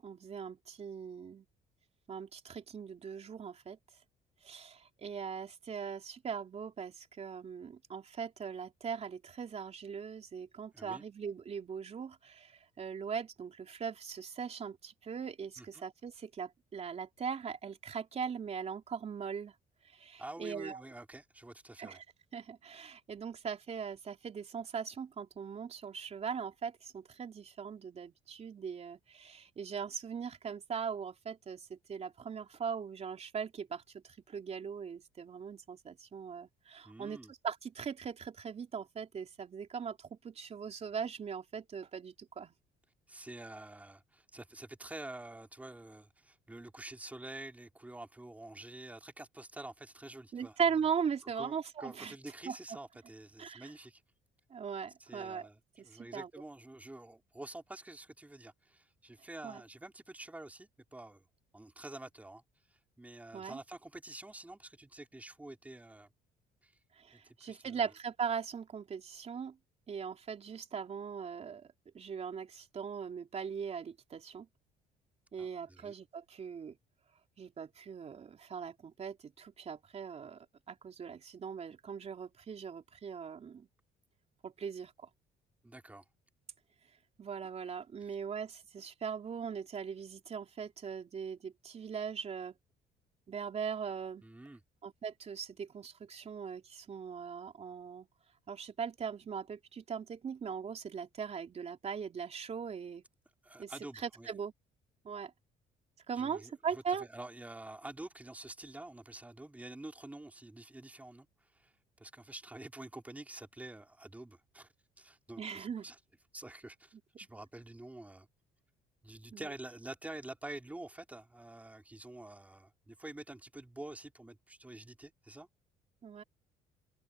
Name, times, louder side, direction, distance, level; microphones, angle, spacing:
voice 1, 0.0-1.5 2.1-3.8 4.4-19.5 19.8-20.8 21.8-22.0 22.3-42.5 50.3-52.2 52.5-52.8 53.4-53.7 54.5-55.5 55.8-56.3 59.4-59.6 63.3-63.6 66.9-69.6 69.9-71.7 71.9-74.5 75.3-76.8 77.4-83.7 84.4-85.1 87.2-92.6 93.3-94.2 94.8-98.1 98.5-103.0 103.6-104.5 105.0-105.3 106.1-107.1 115.4-115.9 119.3-119.5 126.0-126.2, right 6 dB, 40° right, 3.7 m, -40 dB
voice 2, 20.2-22.0 36.8-37.3 43.1-50.6 51.4-54.0 55.0-61.2 61.5-62.4 62.7-66.1 66.6-66.8 67.2-67.8 75.4-75.9 85.6-86.0 88.0-88.1 94.2-94.6 103.4-104.3 106.1-114.7 115.0-116.0 116.3-118.3 119.0-125.5, right 2 dB, 10° right, 3.4 m, -48 dB
cardioid pair, 110°, 17 cm